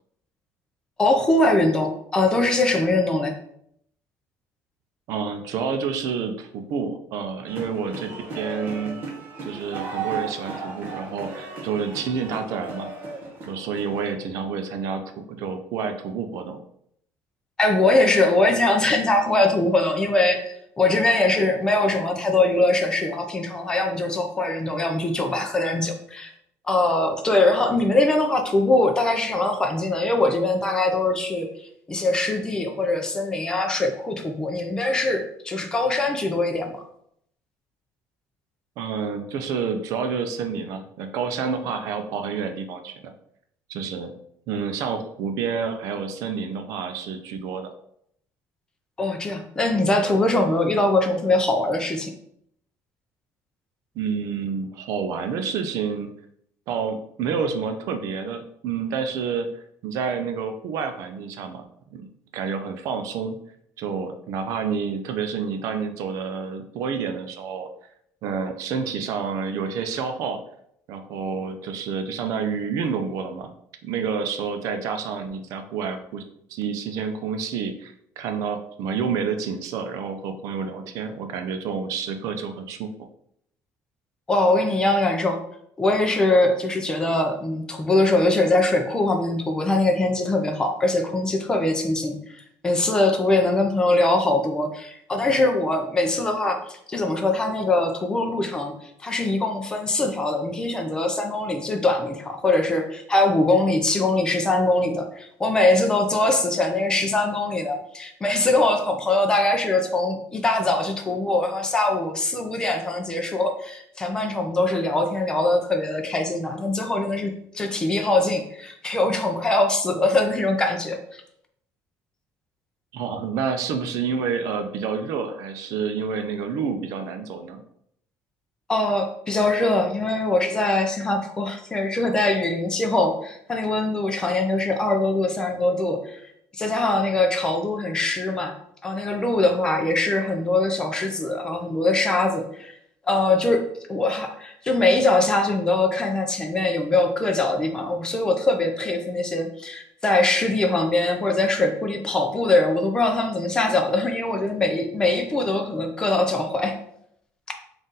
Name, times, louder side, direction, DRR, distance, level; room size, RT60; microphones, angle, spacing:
voice 1, 1.0-3.3 17.6-26.3 26.7-31.5 31.9-36.8 49.0-52.1 84.3-85.4 85.8-98.7 99.0-121.2 128.7-136.2 136.6-138.5 138.8-142.8 143.1-143.6 143.9-156.8, left 2 dB, 10° left, 4 dB, 0.4 m, -22 dB
voice 2, 5.1-9.0 9.4-12.9 13.5-16.6 38.8-43.1 43.7-44.1 44.5-47.7 54.0-56.1 56.7-61.6 61.9-63.4 63.8-67.7 68.2-70.4 70.9-73.5 73.8-76.2 76.5-82.9 122.9-127.6, right 6 dB, 60° right, 7 dB, 0.5 m, -29 dB
sound 1, 7.5-14.1, right 4 dB, 35° right, 0.8 m, -35 dB
4.0 x 2.5 x 3.8 m, 0.71 s
cardioid pair, 175°, 6 cm